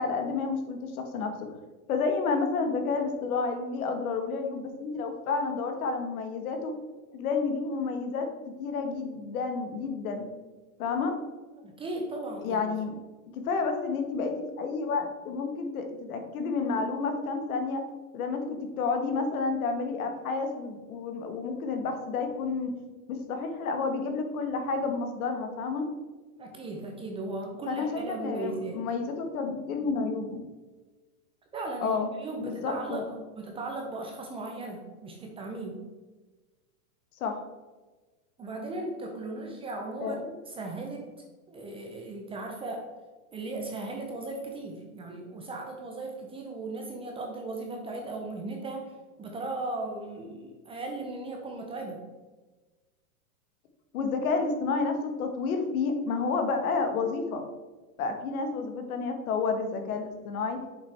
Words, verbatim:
على قد ما هي مشكله الشخص نفسه. فزي ما مثلا الذكاء الاصطناعي ليه اضرار وليه عيوب، بس انت لو فعلا دورتي على مميزاته هتلاقي ان ليه مميزات كتيره جدا جدا، فاهمه؟ اكيد طبعا. يعني كفايه بس ان انت بقيتي في اي وقت ممكن ت- تتاكدي من معلومه في كام ثانيه، بدل ما انت كنت بتقعدي مثلا تعملي ابحاث و- و- وممكن البحث ده يكون مش صحيح، لا هو بيجيب لك كل حاجه بمصدرها، فاهمه؟ اكيد اكيد، هو كل فانا حاجه شايفه لها ان مميزات. مميزاته اكتر بكتير من عيوبه. فعلا هي اه العيوب بالظبط. بتتعلق بتتعلق باشخاص معينه، مش في التعميم. صح. وبعدين التكنولوجيا عموما آه، سهلت، آه، انت عارفه، اللي هي سهلت وظائف كتير يعني، وساعدت وظائف كتير، والناس ان هي تقضي الوظيفه بتاعتها او مهنتها بطريقه م، اقل من ان هي تكون متعبه. والذكاء الاصطناعي نفسه التطوير فيه ما هو بقى وظيفه، بقى في ناس وظيفتها ان هي تطور الذكاء الاصطناعي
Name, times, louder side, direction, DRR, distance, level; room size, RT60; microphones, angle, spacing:
voice 1, 0.0-1.3 1.9-6.7 7.1-8.3 8.6-10.3 10.8-11.2 12.4-12.9 13.3-17.8 18.1-22.7 23.1-25.9 27.7-30.5 31.8-32.1 32.4-33.0 37.2-37.4 40.0-40.2 53.9-57.4 58.0-60.6, left 4 dB, 70° left, 5 dB, 1.4 m, -30 dB
voice 2, 11.5-12.6 26.4-28.8 31.5-35.9 38.4-41.1 41.5-42.9 43.3-48.9 49.2-52.0, right 2 dB, 15° right, 2 dB, 0.5 m, -37 dB
6.7 x 5.5 x 3.3 m, 1.2 s
supercardioid pair, 140°, 44 cm